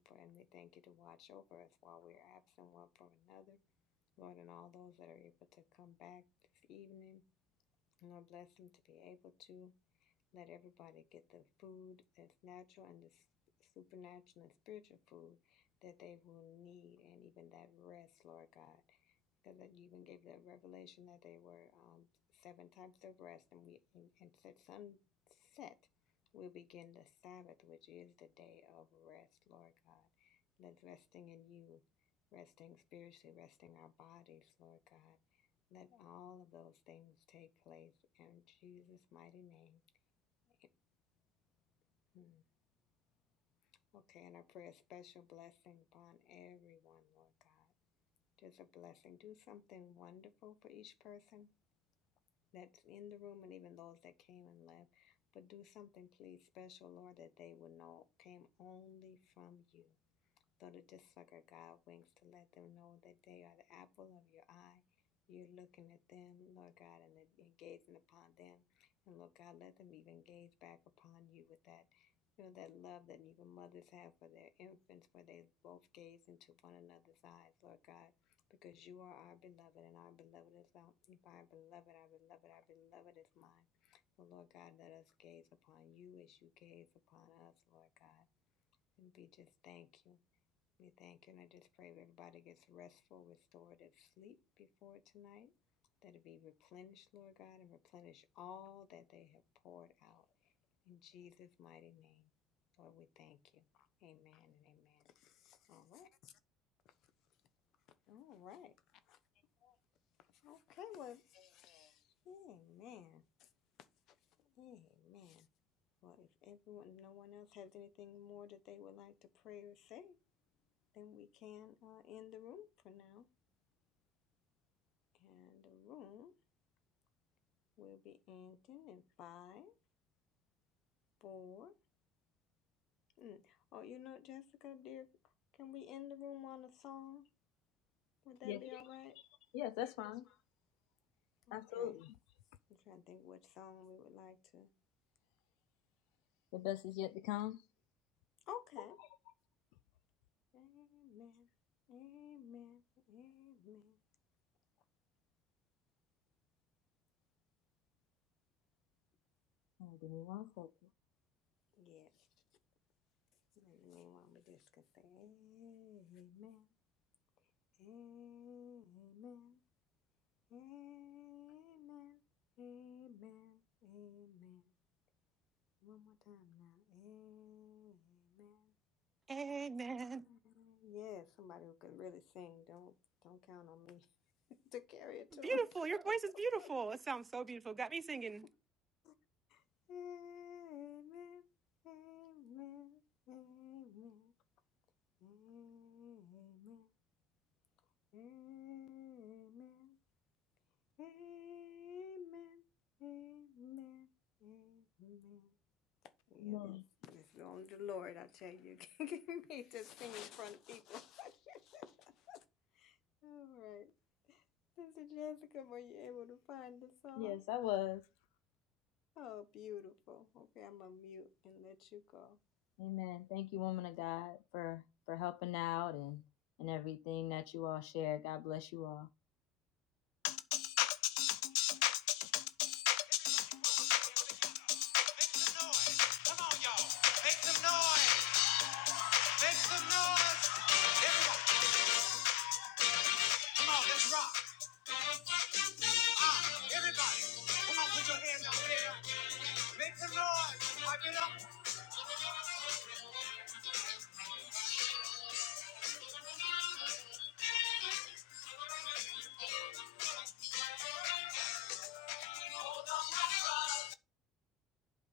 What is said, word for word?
for him to thank you to watch over us while we are absent one from another. Lord, and all those that are able to come back this evening, Lord, bless them to be able to let everybody get the food that's natural and the supernatural and spiritual food that they will need, and even that rest, Lord God. Because you even gave the revelation that they were um, seven types of rest, and we and said sunset we'll begin the Sabbath, which is the day of rest, Lord God. That's resting in you, resting spiritually, resting our bodies, Lord God. Let all of those things take place in Jesus' mighty name. Hmm. Okay, and I pray a special blessing upon everyone, Lord God. Just a blessing. Do something wonderful for each person that's in the room and even those that came and left. But do something, please, special, Lord, that they would know came only from you. Though the just like a God wings to let them know that they are the apple of your eye. You're looking at them, Lord God, and you're gazing upon them. And, Lord God, let them even gaze back upon you with that, you know, that love that even mothers have for their infants, where they both gaze into one another's eyes, Lord God, because you are our beloved, and our beloved is our, our beloved, our beloved, our beloved is mine. So, Lord God, let us gaze upon you as you gaze upon us, Lord God. And we just thank you. We thank you, and I just pray everybody gets restful, restorative sleep before tonight, that it be replenished, Lord God, and replenish all that they have poured out. In Jesus' mighty name, Lord, we thank you. Amen and amen. All right. All right. Okay, well, amen. Amen. Well, if everyone, no one else has anything more that they would like to pray or say, then we can uh, end the room for now. And the room will be ending in five, four. Mm. Oh, you know, Jessica, dear, can we end the room on a song? Would that yes. be all right? Yes, that's fine. Absolutely. Okay. I'm trying to think which song we would like to. The best is yet to come. Okay. Amen. Amen. Amen. Oh, give me one second. Yes. Meanwhile, we just can say amen. Amen. Amen. Amen. Amen. One more time now. Amen. Amen. Yeah, somebody who can really sing. Don't don't count on me to carry it to Beautiful. Us. Your voice is beautiful. It sounds so beautiful. Got me singing. Amen. Amen. Amen. Amen. Amen. Amen. Amen. Amen. Yes. It's on the Lord, I tell you. Give me to sing in front of people. All right. Sister Jessica, were you able to find the song? Yes, I was. Oh, beautiful. Okay, I'm going to mute and let you go. Amen. Thank you, woman of God, for, for helping out and, and everything that you all shared. God bless you all.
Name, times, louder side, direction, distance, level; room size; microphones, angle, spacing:
voice 1, 0.0-3.6 4.2-6.2 6.7-7.2 8.0-9.7 10.0-13.3 13.6-19.2 19.4-22.1 22.3-25.0 25.3-25.8 26.3-31.8 32.3-39.8 40.6-40.7 42.1-42.4 43.9-47.7 48.4-51.5 52.5-60.0 60.6-64.8 65.3-72.1 72.4-88.3 89.0-90.2 90.8-95.5 96.0-100.5 100.8-102.3 102.8-106.4 106.8-107.1 108.1-109.2 109.6-109.8 110.2-113.5 113.8-115.5 116.0-120.2 120.9-123.3 125.1-126.3 127.8-129.7 131.2-131.7 133.2-137.3 138.2-139.5 139.8-140.0 140.2-140.4 141.5-142.0 142.7-144.7 148.5-149.0 150.5-151.5 151.9-154.0 161.7-162.3 163.6-166.7 167.8-169.6 170.5-172.2 172.6-174.7 175.8-178.7 180.2-182.9 183.2-184.1 184.5-185.6 186.0-186.1 186.6-186.7 189.0-189.1 189.5-191.5 191.8-194.3 195.2-196.9 198.1-200.0 201.0-202.7 203.0-204.1 204.4-205.6 206.0-212.5 212.7-213.9 214.2-214.4 214.8-217.4 219.1-222.4, left 10 dB, 65° left, 1.1 m, -55 dB
voice 2, 139.5-140.2 141.5-142.1 146.5-147.6 159.8-160.7 206.4-206.8 217.2-218.0 222.8-226.2 226.6-229.1 230.2-263.9, left 16 dB, 90° left, 0.4 m, -36 dB
voice 3, 179.3-180.3 185.4-188.5, right 4 dB, 25° right, 0.5 m, -39 dB
8.4 x 5.0 x 5.4 m
cardioid pair, 105°, 0 cm